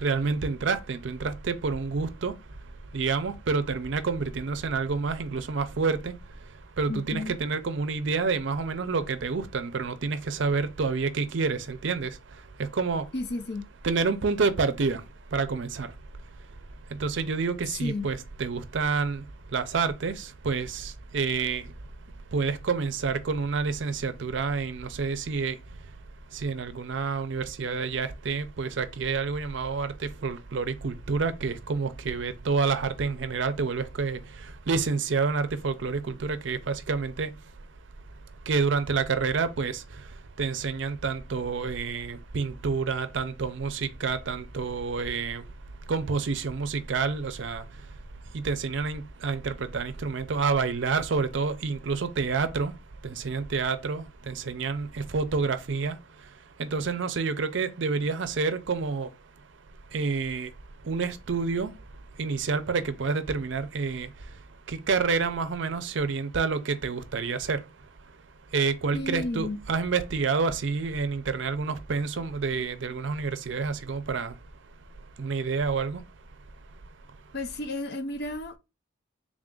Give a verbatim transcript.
realmente entraste. Tú entraste por un gusto, digamos, pero termina convirtiéndose en algo más, incluso más fuerte. Pero tú tienes que tener como una idea de más o menos lo que te gustan, pero no tienes que saber todavía qué quieres, ¿entiendes? Es como sí, sí, sí. tener un punto de partida para comenzar. Entonces yo digo que si sí. pues te gustan las artes, pues eh, puedes comenzar con una licenciatura en, no sé si, eh, si en alguna universidad de allá esté, pues aquí hay algo llamado arte, folclore y cultura, que es como que ve todas las artes en general, te vuelves que, licenciado en arte, folclore y cultura, que es básicamente que durante la carrera pues te enseñan tanto eh, pintura, tanto música, tanto eh, composición musical, o sea, y te enseñan a, in- a interpretar instrumentos, a bailar sobre todo, incluso teatro, te enseñan teatro, te enseñan eh, fotografía. Entonces no sé, yo creo que deberías hacer como eh, un estudio inicial para que puedas determinar eh, qué carrera más o menos se orienta a lo que te gustaría hacer. Eh, ¿Cuál mm. crees tú? ¿Has investigado así en internet algunos pensum de, de algunas universidades, así como para una idea o algo? Pues sí, he, he mirado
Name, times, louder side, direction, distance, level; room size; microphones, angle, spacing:
voice 1, 0.0-2.3 2.9-6.1 6.8-12.1 12.7-13.0 13.8-15.0 15.3-15.9 17.0-19.2 19.5-21.6 22.3-25.6 26.3-29.9 30.2-34.2 34.7-37.3 38.5-39.7 40.4-45.4 45.9-47.6 48.4-52.7 53.0-56.0 56.6-59.1 59.9-60.5 60.9-61.7 62.2-64.1 64.9-67.6 68.5-74.3 75.2-76.0, right 4 dB, 60° right, 0.5 m, -28 dB
voice 2, 6.9-7.4 13.1-13.6 17.8-18.1 68.9-69.6 77.3-78.6, left 2 dB, 55° left, 0.6 m, -32 dB
3.6 x 2.5 x 3.6 m
head